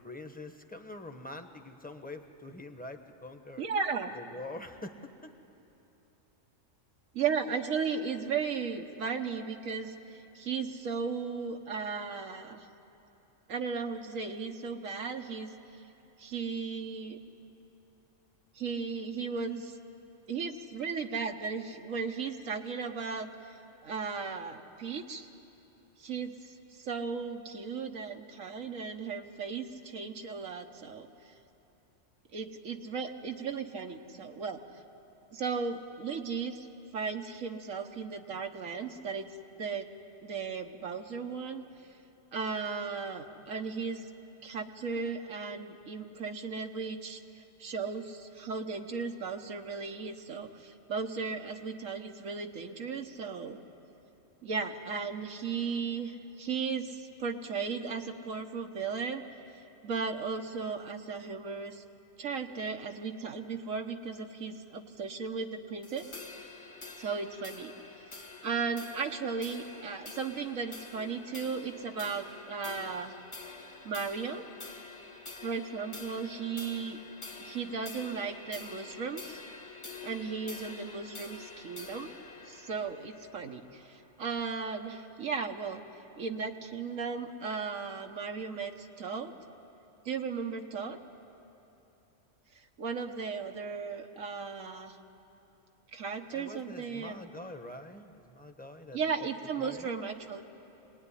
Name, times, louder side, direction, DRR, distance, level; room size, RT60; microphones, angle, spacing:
voice 1, 0.0-3.6 4.1-5.3 96.2-99.0 99.6-99.9, left 2 dB, 5° left, 6 dB, 1.0 m, -45 dB
voice 2, 3.6-4.1 7.1-12.6 13.5-15.5 16.2-17.2 18.5-19.8 20.3-23.3 23.8-25.3 26.0-31.3 32.3-34.6 35.3-36.7 36.9-39.3 39.6-39.9 40.2-41.6 42.3-44.1 44.4-53.6 54.4-59.2 59.8-61.8 62.2-66.1 67.0-67.7 68.1-73.2 73.8-74.4 75.4-77.0 77.4-79.4 80.0-82.1 82.4-85.8 86.2-89.3 90.0-91.0 92.5-95.0 95.9-97.3 98.9-100.4, right 5 dB, 80° right, 4 dB, 1.5 m, -36 dB
sound 1, 65.8-84.4, left 3 dB, 40° left, 1.5 m, -47 dB
25.5 x 19.5 x 9.9 m, 2.9 s
omnidirectional pair, 1.4 m